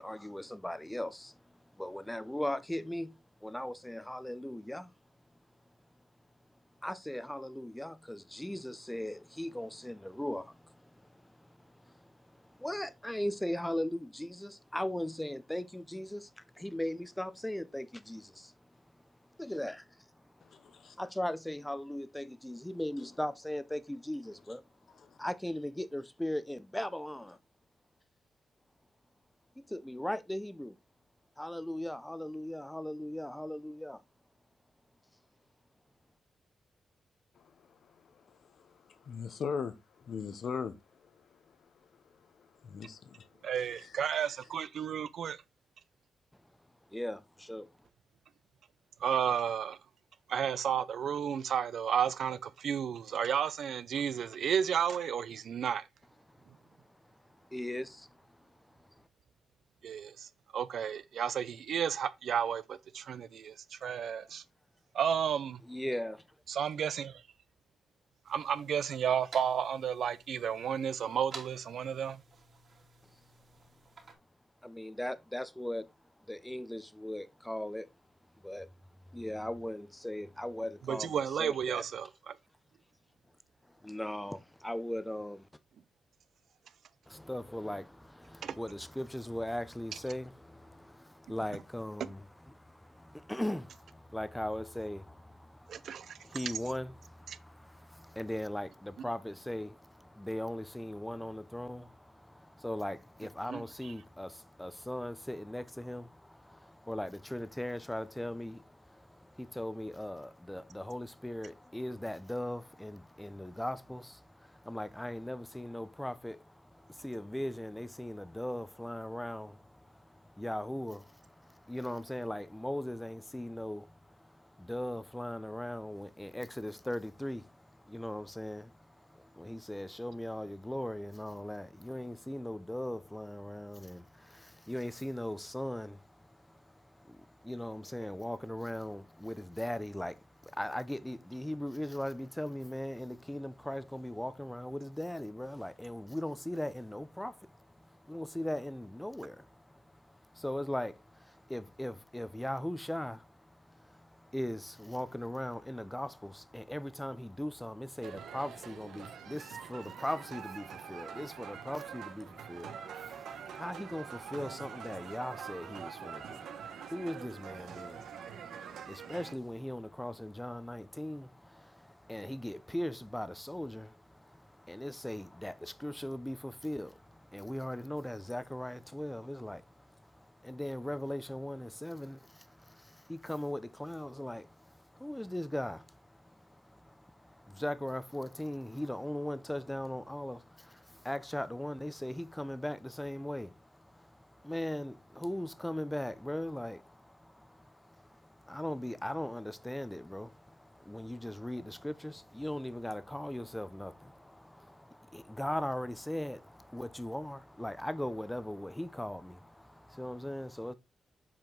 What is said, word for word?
argue with somebody else. But when that Ruach hit me, when I was saying hallelujah, I said hallelujah because Jesus said he gonna send the Ruach. What? I ain't say hallelujah, Jesus. I wasn't saying thank you, Jesus. He made me stop saying thank you, Jesus. Look at that. I tried to say hallelujah, thank you, Jesus. He made me stop saying thank you, Jesus, bro. I can't even get the spirit in Babylon. He took me right to Hebrew. Hallelujah, hallelujah, hallelujah, hallelujah. Yes, sir. Yes, sir. Yes, sir. Hey, can I ask a question real quick? Yeah, for sure. Uh, I had saw the room title. I was kind of confused. Are y'all saying Jesus is Yahweh or he's not? Is. Is. Okay. Y'all say he is Yahweh, but the Trinity is trash. Um. Yeah. So I'm guessing. I'm, I'm guessing y'all fall under like either oneness or modalist or one of them. I mean that that's what the English would call it, but yeah, I wouldn't say I wouldn't. But you wouldn't label yourself. No, I would um stuff with like what the scriptures will actually say, like um like how it say he won, and then like the prophets say they only seen one on the throne. So like if I don't see a, a son sitting next to him, or like the Trinitarians try to tell me, he told me uh the, the Holy Spirit is that dove in, in the Gospels. I'm like, I ain't never seen no prophet see a vision. They seen a dove flying around Yahuwah. You know what I'm saying? Like Moses ain't see no dove flying around when, in Exodus thirty-three. You know what I'm saying? When he said, show me all your glory and all that. You ain't see no dove flying around, and you ain't see no son, you know what I'm saying, walking around with his daddy. Like, I, I get the, the Hebrew Israelites be telling me, man, in the kingdom, Christ going to be walking around with his daddy, bro. Like, and we don't see that in no prophet. We don't see that in nowhere. So it's like, if if if Yahushua is walking around in the Gospels, and every time he do something, it say the prophecy gonna be, this is for the prophecy to be fulfilled. This is for the prophecy to be fulfilled. How he gonna fulfill something that Yah said he was gonna do? Who is this man doing? Especially when he on the cross in John nineteen, and he get pierced by the soldier, and it say that the scripture will be fulfilled, and we already know that Zechariah twelve is like, and then Revelation one and seven. He coming with the clouds, like, who is this guy? Zechariah fourteen, he the only one touchdown on olives. Acts chapter one, they say he coming back the same way. Man, who's coming back, bro? Like, I don't be, I don't understand it, bro. When you just read the scriptures, you don't even got to call yourself nothing. God already said what you are. Like, I go whatever what he called me. See what I'm saying? So it's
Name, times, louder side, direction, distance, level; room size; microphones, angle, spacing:
voice 1, 0.0-4.9 6.8-24.7 25.2-27.4 29.6-30.8 31.4-34.0 46.3-46.4 46.9-47.7 56.3-59.1 65.6-66.2 74.6-75.9 76.2-77.9 78.4-78.7 79.1-81.8 83.7-85.5 87.1-210.7, left 1 dB, 5° left, 0.6 m, -39 dB
voice 2, 20.4-21.0 25.0-25.2 37.3-41.6 41.8-44.0, left 6 dB, 60° left, 0.8 m, -42 dB
voice 3, 43.4-45.4 49.0-49.8 50.3-55.9 59.8-64.4 64.9-65.6 66.5-67.2 68.3-72.2 80.9-82.4 88.4-88.6 95.7-96.4 103.5-103.6, right 8 dB, 70° right, 0.6 m, -32 dB
sound 1, 68.2-74.1, right 4 dB, 50° right, 2.6 m, -53 dB
sound 2, 158.0-169.3, right 8 dB, 90° right, 1.1 m, -45 dB
7.4 x 4.9 x 3.8 m
cardioid pair, 125°, 0 cm